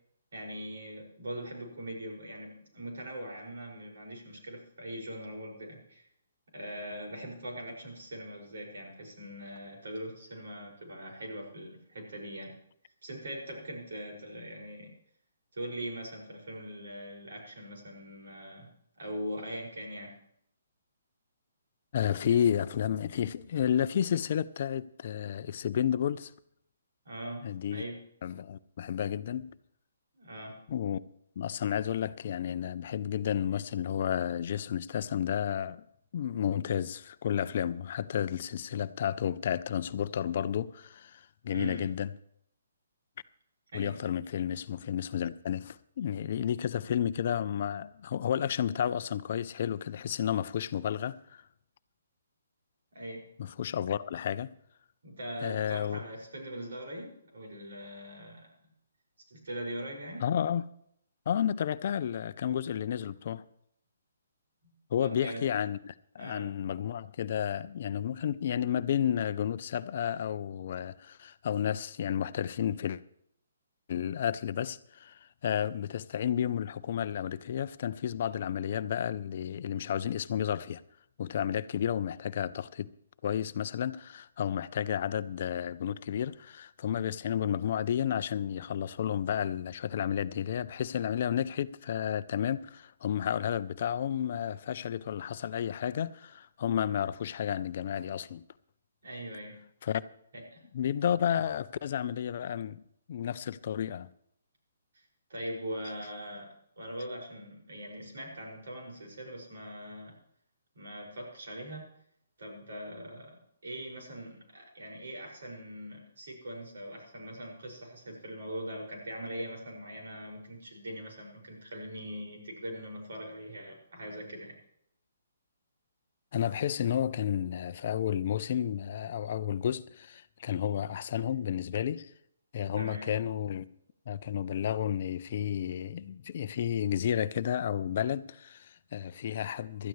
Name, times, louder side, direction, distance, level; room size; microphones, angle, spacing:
voice 1, 0.3-6.0 6.5-12.5 13.0-14.9 15.5-18.7 19.0-20.2 22.2-22.4 27.0-28.0 30.1-30.6 41.5-41.9 43.7-44.0 52.9-53.3 55.0-58.7 59.3-60.3 64.6-65.5 66.2-66.5 99.0-99.6 100.3-100.6 105.3-110.1 110.7-111.9 112.4-124.6 132.7-133.2, equal, 75° right, 5.9 m, -41 dB
voice 2, 21.9-26.3 27.4-27.8 28.2-29.6 30.7-31.0 31.4-35.8 36.1-42.1 43.7-51.4 53.4-54.6 55.4-56.0 60.2-60.7 61.3-63.4 64.9-73.0 73.9-80.8 81.2-82.9 83.2-98.4 99.8-100.0 100.7-102.8 103.1-104.1 126.3-132.1 132.5-133.7 134.1-139.9, left 9 dB, 45° left, 0.5 m, -31 dB
18.5 x 13.0 x 3.2 m
hypercardioid pair, 160°, 0 cm